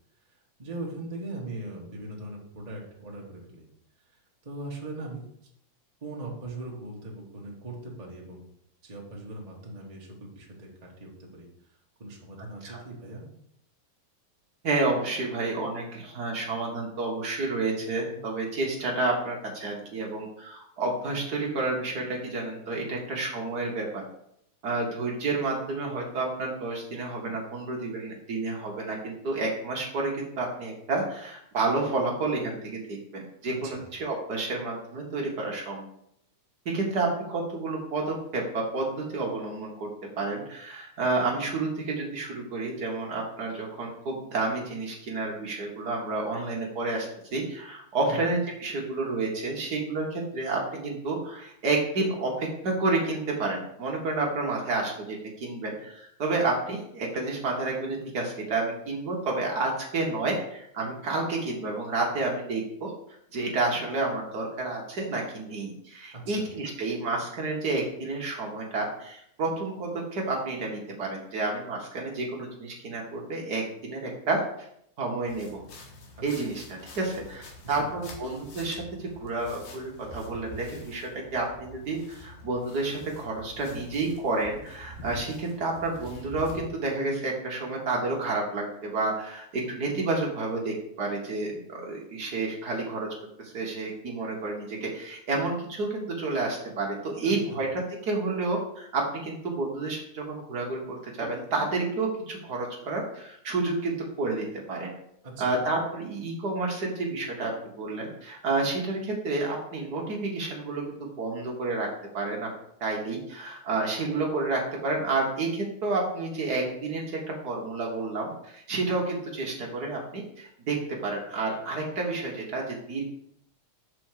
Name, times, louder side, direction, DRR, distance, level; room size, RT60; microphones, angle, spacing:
voice 1, 0.6-3.6 4.4-5.2 6.0-8.4 8.8-11.5 12.0-13.3 33.5-33.8 48.0-48.3 66.1-66.5 77.6-77.9 97.2-97.6 105.2-105.6, right 2 dB, 30° right, -2 dB, 0.6 m, -40 dB
voice 2, 14.6-24.0 24.6-35.8 36.7-39.9 40.2-62.9 63.3-74.7 75.0-75.6 76.2-93.1 93.4-97.7 98.0-104.9 105.4-107.5 107.8-111.9 112.1-112.5 112.8-120.8 121.0-123.0, right 3 dB, 50° right, -1 dB, 1.2 m, -30 dB
sound 1, 75.3-86.7, left 1 dB, 80° left, 2.8 m, -46 dB
6.1 x 4.7 x 6.3 m, 0.74 s
omnidirectional pair, 3.4 m